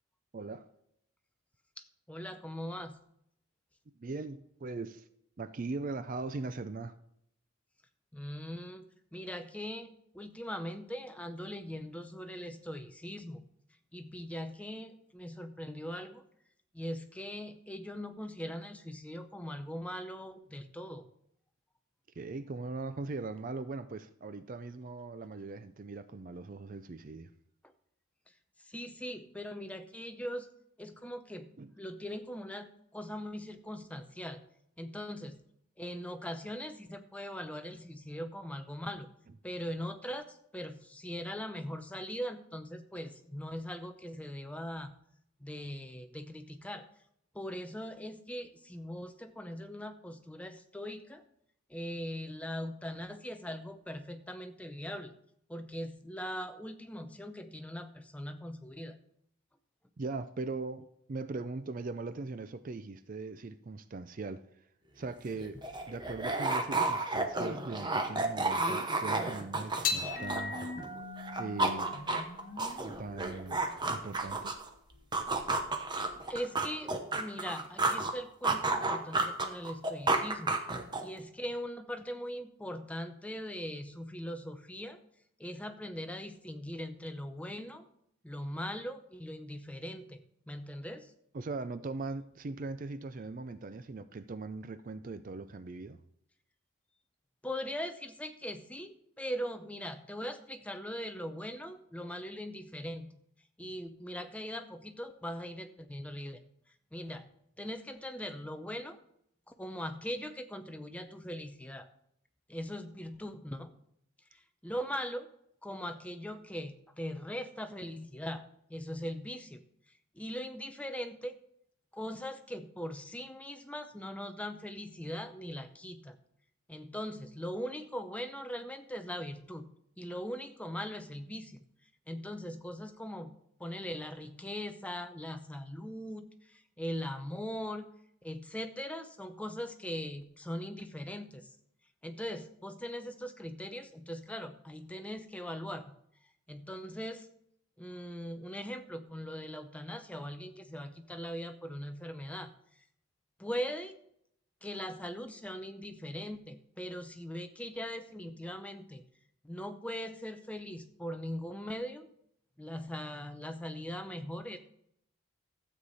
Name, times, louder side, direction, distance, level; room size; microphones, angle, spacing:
voice 1, 0.3-0.7 4.0-5.0 5.4-6.9 22.2-27.3 31.6-31.7 60.0-64.5 65.0-70.6 71.4-72.0 73.0-74.6 91.3-96.0, right 3 dB, 40° right, 0.4 m, -40 dB
voice 2, 1.8-3.0 8.1-8.8 9.1-13.5 13.9-16.2 16.7-21.1 28.3-28.4 28.6-30.5 30.8-34.4 34.8-35.4 35.8-39.1 39.4-45.0 45.4-46.8 47.3-51.2 51.7-55.2 55.5-59.0 75.4-75.6 76.3-80.6 81.0-85.0 85.4-87.9 88.2-90.2 90.5-91.1 97.4-103.1 103.6-106.4 106.9-107.3 107.6-109.0 109.5-111.9 112.5-113.7 114.3-115.3 115.6-119.6 119.9-121.4 121.9-126.2 126.7-131.6 132.1-133.3 133.6-137.9 138.2-141.6 142.0-146.0 146.5-147.3 147.8-152.5 153.4-153.9 154.6-159.0 159.4-162.1 162.6-164.6, equal, 5° left, 0.6 m, -40 dB
sound 1, 65.0-65.1 65.4-70.9 71.2-74.7 75.1-78.1 78.4-81.2, right 2 dB, 20° right, 0.9 m, -31 dB
sound 2, 69.8-76.4, left 4 dB, 40° left, 1.4 m, -40 dB
13.0 x 8.1 x 4.1 m
head